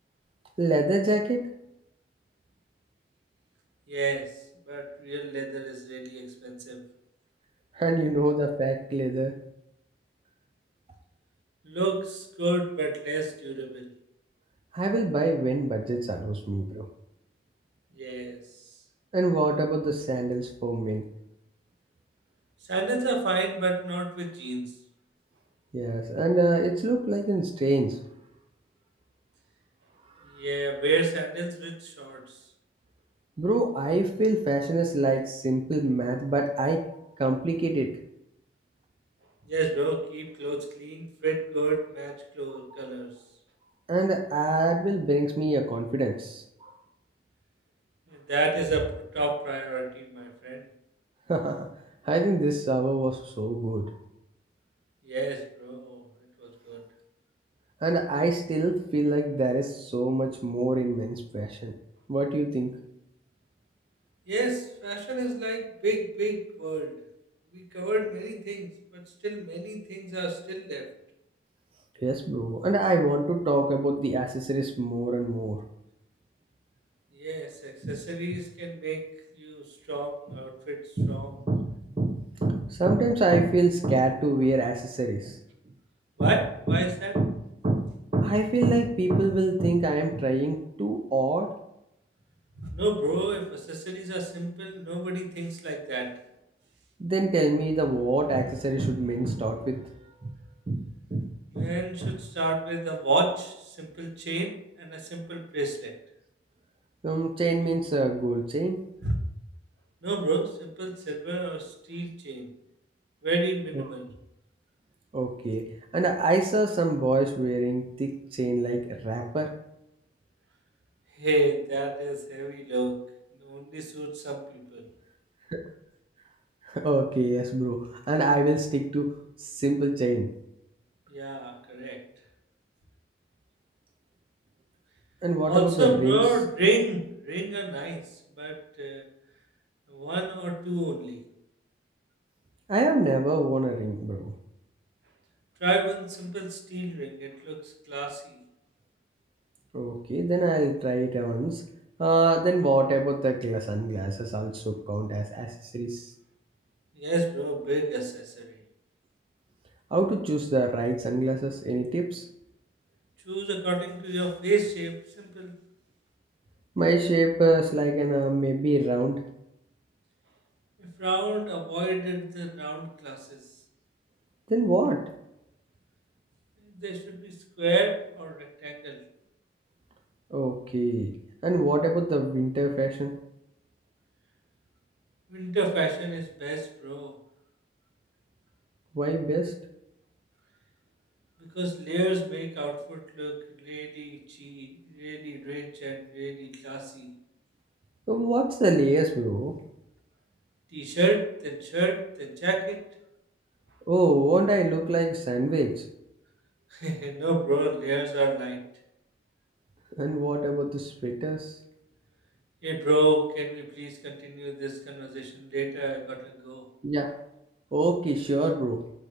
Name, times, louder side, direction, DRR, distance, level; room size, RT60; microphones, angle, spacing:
voice 1, 0.6-1.5 7.7-9.4 14.7-16.9 19.1-21.0 25.7-28.0 33.4-36.8 37.2-37.9 43.9-46.7 51.3-51.7 52.0-53.9 57.8-61.7 62.1-62.8 72.0-75.6 77.8-78.0 80.3-80.4 81.0-81.2 81.5-85.4 86.2-86.4 86.7-86.8 87.1-87.3 87.6-91.5 97.0-99.9 100.2-100.3 100.7-101.7 102.0-102.2 107.0-108.8 113.7-113.8 115.1-115.7 115.9-119.5 125.5-125.6 126.6-129.1 129.4-130.3 135.2-136.2 142.7-144.3 149.7-151.6 152.0-156.1 159.9-162.3 166.8-169.2 174.5-175.0 180.3-181.1 181.4-183.2 188.9-189.5 198.1-199.6 203.9-205.8 210.0-211.6 216.8-217.1 217.7-218.8, right 2 dB, 30° right, 4 dB, 0.3 m, -25 dB
voice 2, 3.9-4.2 4.7-6.8 11.7-13.8 18.0-18.4 22.7-24.7 30.4-32.2 39.5-43.1 48.3-50.6 55.1-56.0 56.4-56.8 64.3-66.9 67.5-70.9 77.2-79.0 79.4-80.8 81.1-81.3 86.2-86.4 86.7-87.1 92.6-96.1 101.5-105.9 109.0-109.2 110.0-112.5 113.2-114.0 121.2-123.0 123.4-124.8 131.1-132.0 135.4-138.0 138.4-139.0 139.9-141.2 145.6-147.6 147.9-148.2 157.0-158.5 163.3-165.5 170.8-173.4 176.7-179.0 185.3-187.1 191.5-193.3 193.6-194.7 195.0-197.1 200.7-202.8 206.7-208.6 212.6-216.6, right 2 dB, 85° right, 4 dB, 0.8 m, -29 dB
4.2 x 2.6 x 4.8 m, 0.81 s
head